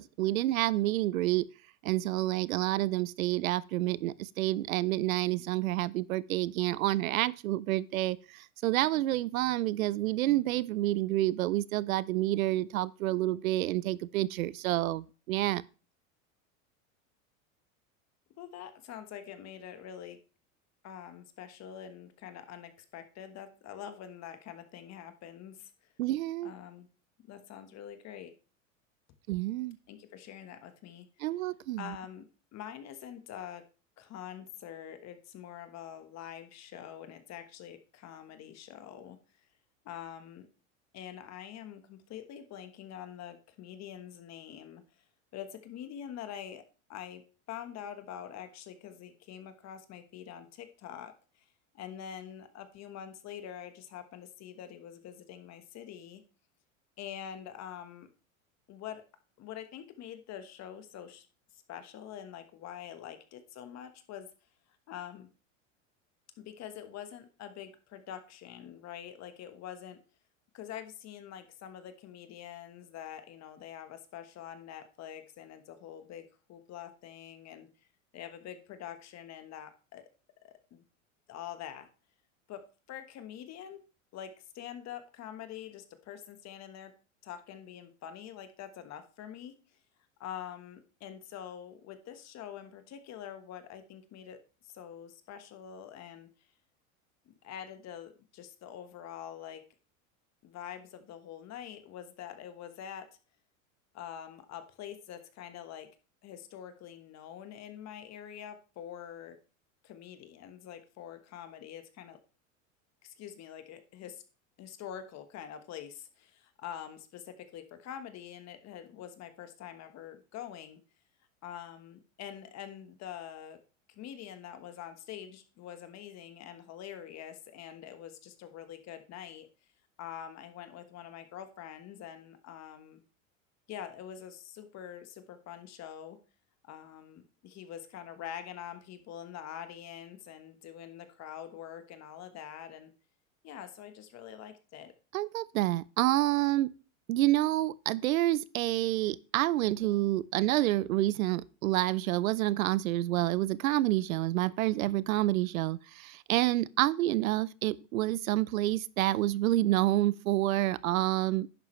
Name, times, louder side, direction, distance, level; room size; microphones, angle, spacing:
voice 1, 0.0-1.5 1.8-15.6 26.0-26.5 29.3-29.8 31.2-31.9 145.1-146.7 147.1-161.5, right 16 dB, 85° right, 0.6 m, -28 dB
voice 2, 18.4-20.2 20.8-25.7 26.4-26.9 27.3-28.3 29.9-31.0 31.8-32.3 32.5-33.6 34.0-39.2 39.8-40.5 40.9-44.8 45.3-46.6 46.9-47.2 47.5-51.4 51.7-56.2 57.0-58.1 58.7-59.0 59.4-61.3 61.7-64.3 64.9-65.3 66.4-70.0 70.5-77.7 78.1-80.0 80.4-80.8 81.3-81.9 82.5-83.8 84.1-86.9 87.2-89.5 90.2-94.4 94.6-96.3 97.3-99.6 100.4-103.1 103.9-105.9 106.2-109.4 109.8-112.2 113.0-114.2 114.6-120.8 121.4-123.6 124.0-129.5 130.0-133.0 133.7-136.2 136.6-142.9 143.4-144.9, left 10 dB, 40° left, 1.3 m, -45 dB
10.5 x 7.4 x 3.1 m
hypercardioid pair, 105°, 40 cm